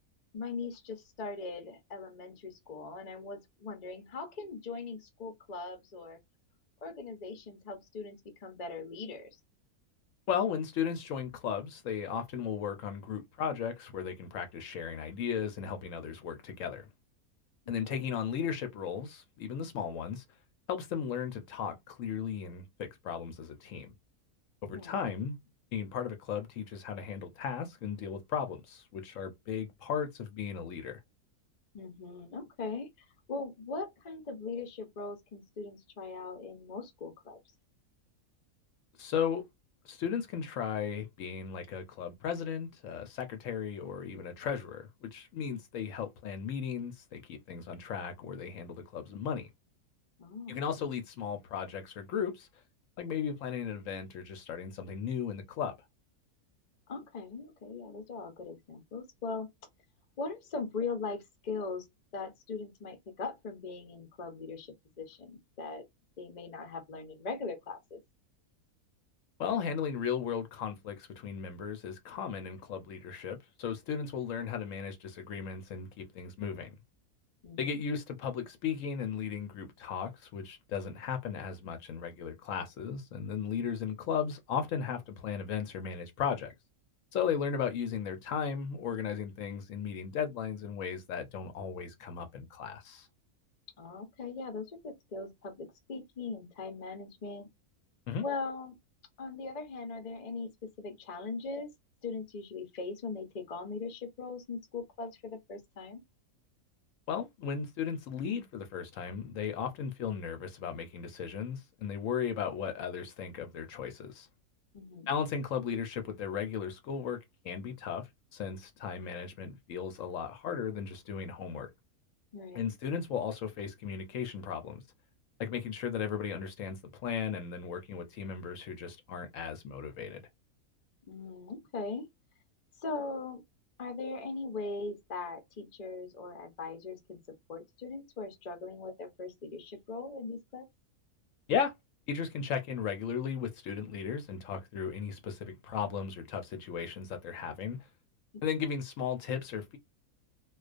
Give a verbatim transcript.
My niece just started elementary school, and I was wondering how can joining school clubs or organizations help students become better leaders? Well, when students join clubs, they often will work on group projects where they can practice sharing ideas and helping others work together. And then taking on leadership roles, even the small ones, helps them learn to talk clearly and fix problems as a team. Over Right. time, being part of a club teaches how to handle tasks and deal with problems, which are big parts of being a leader. Mm-hmm. Okay. Well, what kinds of leadership roles can students try out in most school clubs? So, students can try being like a club president, a secretary, or even a treasurer, which means they help plan meetings, they keep things on track, or they handle the club's money. You can Oh, also lead small projects or groups, like maybe planning an event or just starting something new in the club. okay. Okay. Yeah, those are all good examples. Well, what are some real life skills that students might pick up from being in club leadership positions that they may not have learned in regular classes? Well, handling real world conflicts between members is common in club leadership, so students will learn how to manage disagreements and keep things moving. They get used to public speaking and leading group talks, which doesn't happen as much in regular classes. And then leaders in clubs often have to plan events or manage projects. So they learn about using their time, organizing things, and meeting deadlines in ways that don't always come up in class. Okay, yeah, those are good skills, public speaking and time management. Mhm. Well, on the other hand, are there any specific challenges students usually face when they take on leadership roles in school clubs for the first time? Well, when students lead for the first time, they often feel nervous about making decisions and they worry about what others think of their choices. Hmm. Balancing club leadership with their regular schoolwork can be tough since time management feels a lot harder than just doing homework. Right. And students will also face communication problems, like making sure that everybody understands the plan and then working with team members who just aren't as motivated. Mm, okay. So, are there any ways that teachers or advisors can support students who are struggling with their first leadership role in these clubs? Yeah, teachers can check in regularly with student leaders and talk through any specific problems or tough situations that they're having. And then giving small tips or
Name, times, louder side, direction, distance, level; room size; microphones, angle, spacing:
voice 1, 0.3-6.2 6.8-9.3 17.7-18.0 24.7-24.9 31.7-32.9 33.3-37.4 50.2-50.9 56.9-59.5 60.2-61.9 62.1-65.8 66.2-68.0 77.4-77.8 93.8-97.5 98.2-98.8 99.2-101.7 102.0-106.0 114.7-115.1 122.3-122.7 131.1-132.1 132.8-133.4 133.8-137.2 137.5-140.6 148.3-148.7, left 4 dB, 50° left, 0.5 m, -40 dB
voice 2, 10.3-16.9 17.7-20.2 20.7-23.9 24.6-25.4 25.7-31.0 39.0-39.4 39.8-49.5 50.5-52.5 53.0-55.7 69.4-76.7 77.6-86.5 87.1-93.1 98.1-98.2 107.1-114.3 115.1-117.2 117.4-121.7 122.5-124.8 125.4-130.2 141.5-141.7 142.1-147.8 148.4-149.8, left 7 dB, 70° left, 0.8 m, -36 dB
2.3 x 2.3 x 2.4 m
omnidirectional pair, 1.6 m